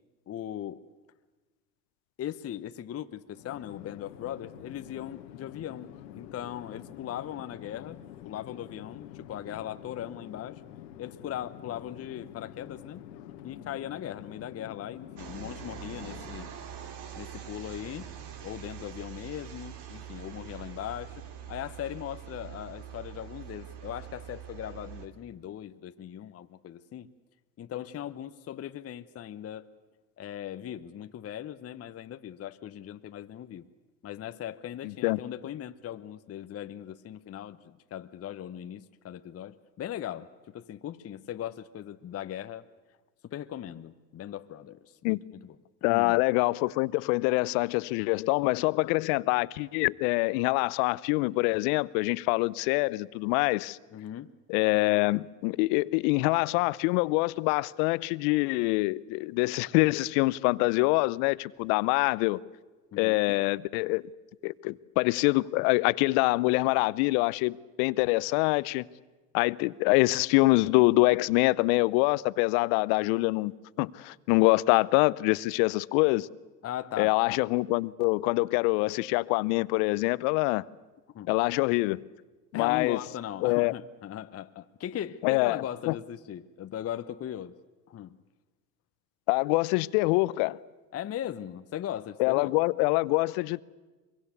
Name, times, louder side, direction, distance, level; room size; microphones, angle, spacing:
voice 1, 0.3-0.8 2.2-8.0 8.2-10.6 11.0-13.0 13.4-16.5 17.2-18.1 18.4-21.2 21.5-27.1 27.6-29.7 30.2-33.7 34.0-42.7 43.2-45.6 45.9-46.2 53.9-54.3 62.9-63.3 64.7-64.8 76.6-77.2 81.1-81.3 82.5-87.5 87.9-88.2 90.9-92.5, left 11 dB, 30° left, 0.9 m, -39 dB
Chatter / Fixed-wing aircraft airplane, 3.2-16.7, left 11 dB, 80° left, 1.5 m, -47 dB
sound 1, 15.2-25.1, right 9 dB, 50° right, 3.1 m, -44 dB
voice 2, 34.8-35.2 45.0-45.2 45.8-53.8 54.5-62.4 63.0-64.1 64.4-68.9 69.3-73.5 73.8-76.3 77.0-80.6 81.3-82.0 82.5-83.0 83.4-83.7 85.2-85.9 89.3-90.6 92.2-93.6, left 23 dB, 60° left, 0.8 m, -25 dB
23.5 x 23.0 x 8.3 m
hypercardioid pair, 85°, 50 cm